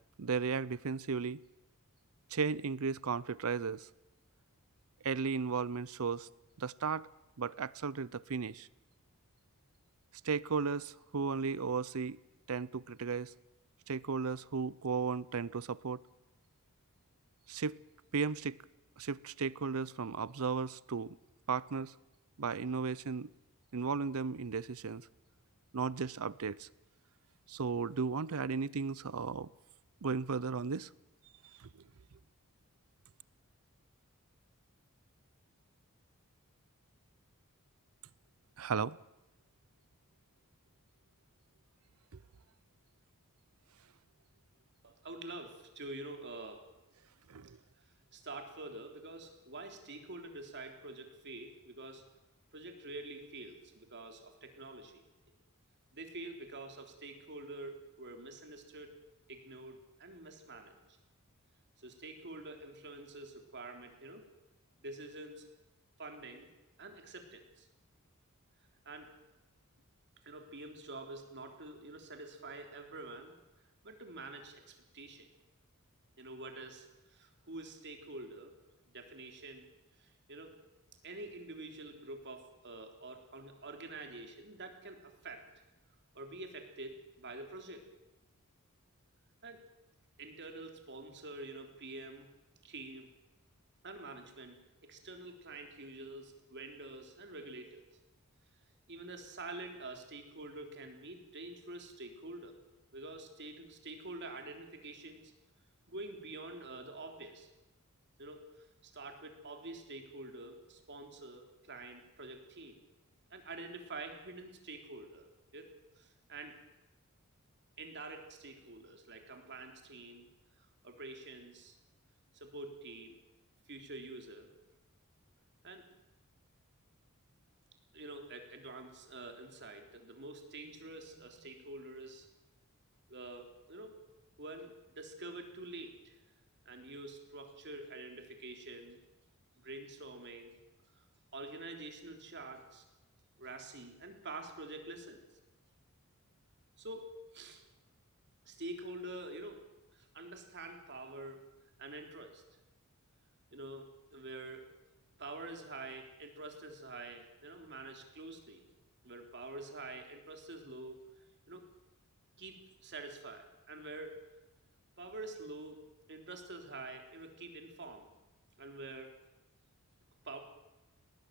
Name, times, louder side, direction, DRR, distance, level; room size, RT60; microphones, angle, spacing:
voice 1, 0.2-1.4 2.3-3.9 5.0-6.3 6.6-7.1 7.4-8.7 10.2-12.2 12.5-13.3 13.9-16.0 17.5-17.8 18.1-18.6 19.0-21.2 21.5-21.9 22.4-23.3 23.7-25.0 25.7-26.7 27.5-29.5 30.0-30.9 31.6-31.7 38.6-39.0 47.3-47.6, right 5 dB, 75° right, 22 dB, 0.6 m, -35 dB
voice 2, 44.8-46.6 48.1-52.1 52.5-55.0 55.9-59.0 59.3-60.7 61.8-64.2 64.8-65.5 66.0-66.5 66.8-67.7 68.9-69.1 70.2-73.3 73.8-75.3 76.2-78.5 78.9-79.7 80.0-80.6 81.0-85.6 86.1-87.8 89.4-89.6 90.2-92.3 92.6-93.1 93.8-94.6 94.8-97.8 98.9-102.6 102.9-105.3 105.9-107.5 108.2-112.8 113.3-116.6 117.8-120.3 120.8-121.8 122.3-123.2 123.7-124.5 125.6-125.9 127.9-132.3 133.1-134.0 134.4-136.2 136.7-139.0 139.6-140.6 141.3-142.8 143.4-145.2 146.8-147.6 148.5-149.6 149.9-151.4 151.8-152.4 153.5-154.7 155.2-158.7 159.0-161.0 161.5-161.6 162.4-164.2 165.0-165.8 166.1-168.1 168.6-169.2 170.2-170.4, right 2 dB, 55° right, 5 dB, 3.5 m, -47 dB
20.0 x 18.5 x 7.6 m, 1.0 s
head